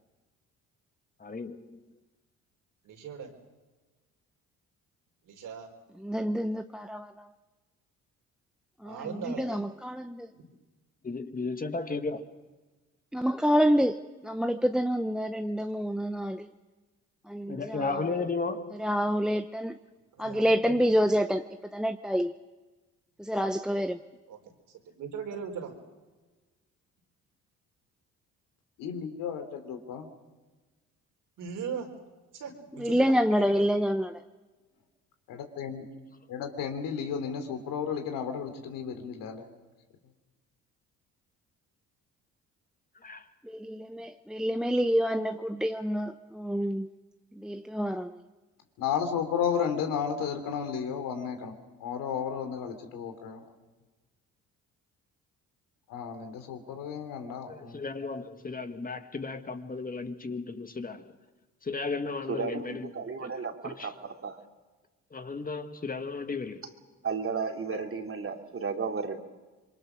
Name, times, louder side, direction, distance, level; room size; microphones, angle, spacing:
voice 1, 1.2-1.8 11.0-12.3 17.5-18.8 43.0-43.2 57.5-61.1 61.6-62.9 63.2-63.3 63.6-63.9 65.1-66.6, left 4 dB, 25° left, 1.6 m, -34 dB
voice 2, 2.8-3.3 5.2-5.7 8.8-9.6 10.3-10.5 20.2-20.8 23.4-23.5 24.3-24.4 24.9-25.7 31.4-31.9 32.3-33.1 33.4-33.7, right 7 dB, 70° right, 4.4 m, -39 dB
voice 3, 6.0-7.3 8.8-10.3 13.1-16.5 17.3-18.3 18.7-19.8 20.2-21.4 21.7-22.3 23.2-24.0 32.8-34.2 43.4-46.9 47.4-48.2, equal, ahead, 0.7 m, -28 dB
voice 4, 28.8-30.0 35.3-35.8 36.3-39.4 48.8-51.5 51.8-53.4 55.9-57.8, left 7 dB, 80° left, 3.1 m, -33 dB
voice 5, 62.3-64.4 67.0-69.2, right 5 dB, 40° right, 2.7 m, -34 dB
26.5 x 23.0 x 6.2 m
supercardioid pair, 80°, 32 cm